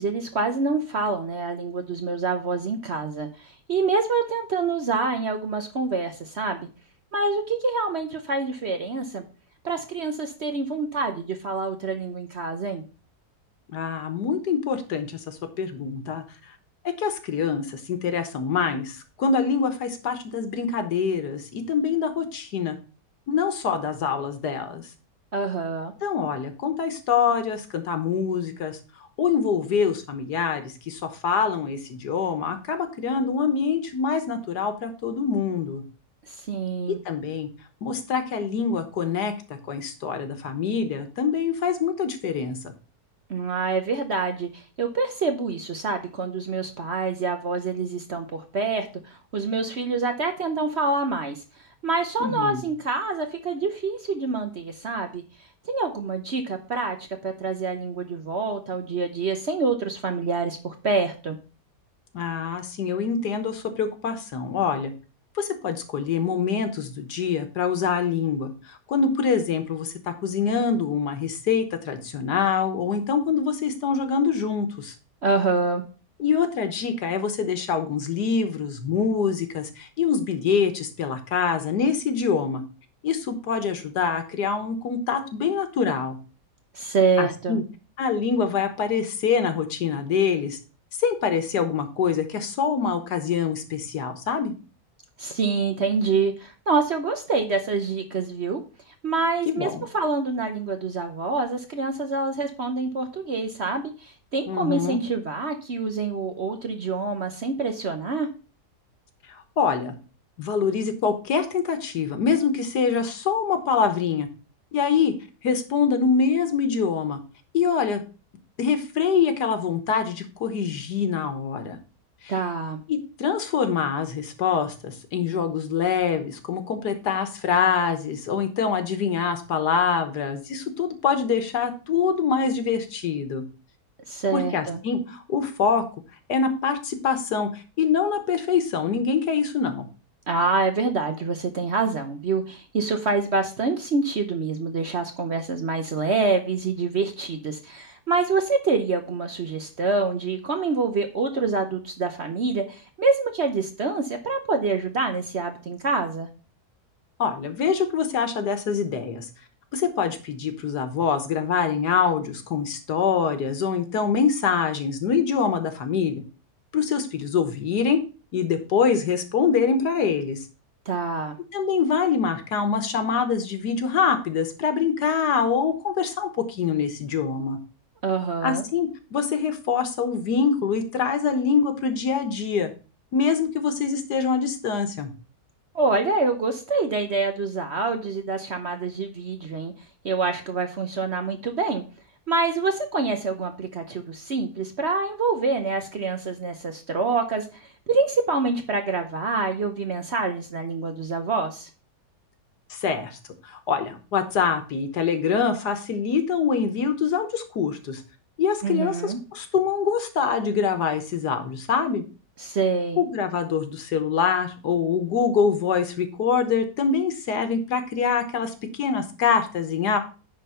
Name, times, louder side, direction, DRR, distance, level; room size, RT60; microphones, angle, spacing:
voice 1, 0.0-6.7 7.1-9.2 9.6-12.8 25.3-25.9 36.3-37.0 43.3-51.4 51.8-55.2 55.7-57.0 57.2-61.4 75.2-75.8 86.7-87.6 95.2-98.6 99.0-108.3 122.3-122.8 134.1-134.8 140.3-156.3 170.9-171.4 178.0-178.6 185.7-189.7 190.0-191.8 192.3-201.7 208.6-209.2 212.4-213.0, right 4 dB, 50° right, 6 dB, 0.9 m, -26 dB
voice 2, 13.7-16.2 16.8-22.7 23.3-24.8 26.0-28.8 29.2-35.8 36.9-37.5 37.8-39.3 39.7-42.6 52.2-52.6 62.1-64.9 65.4-74.9 76.2-82.6 83.0-86.2 87.2-87.6 88.0-90.6 91.0-94.5 99.5-99.8 104.5-105.0 109.6-109.9 110.4-114.3 114.7-115.1 115.4-117.2 117.5-118.0 118.6-121.8 122.2-122.3 122.9-133.4 134.3-135.8 136.3-139.9 157.2-159.3 159.7-166.2 166.7-168.0 168.3-170.4 171.5-177.6 178.4-182.7 183.1-185.1 202.7-203.2 203.4-208.0 208.4-212.0 213.0-220.0, left 6 dB, 70° left, 9 dB, 1.7 m, -24 dB
10.0 x 3.9 x 5.5 m, 0.34 s
omnidirectional pair, 1.8 m